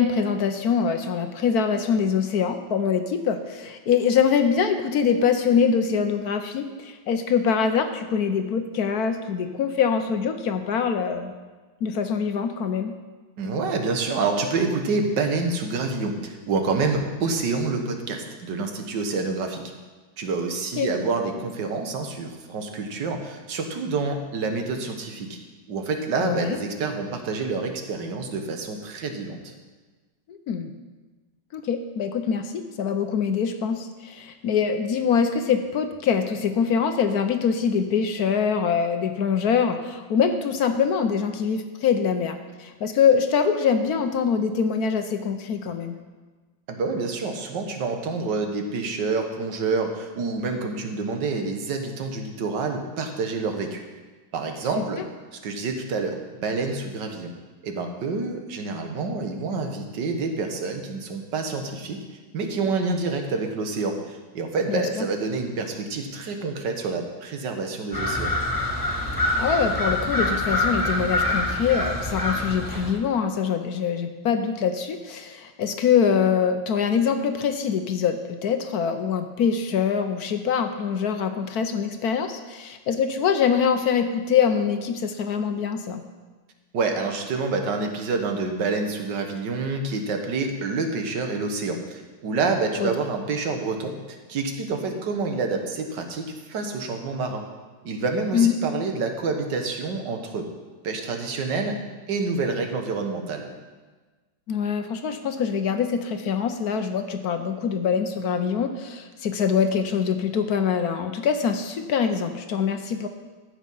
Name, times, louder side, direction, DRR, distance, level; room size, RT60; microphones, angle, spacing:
voice 1, 0.0-11.3 11.8-12.9 20.8-20.9 26.2-26.6 30.3-30.7 31.5-46.0 54.8-54.9 64.7-65.0 69.4-86.0 92.8-92.9 98.3-98.7 104.5-113.1, left 6 dB, 65° left, 7 dB, 1.1 m, -24 dB
voice 2, 13.4-19.6 20.2-25.4 25.7-29.5 46.7-53.8 54.3-55.0 55.3-57.3 57.6-62.0 62.3-68.3 86.7-97.4 97.8-100.5 100.8-101.8 102.1-103.5, right 4 dB, 65° right, 4 dB, 1.8 m, -27 dB
sound 1, 67.9-72.9, left 1 dB, 10° left, 2.4 m, -25 dB
13.5 x 7.5 x 5.5 m, 1.3 s
omnidirectional pair, 2.1 m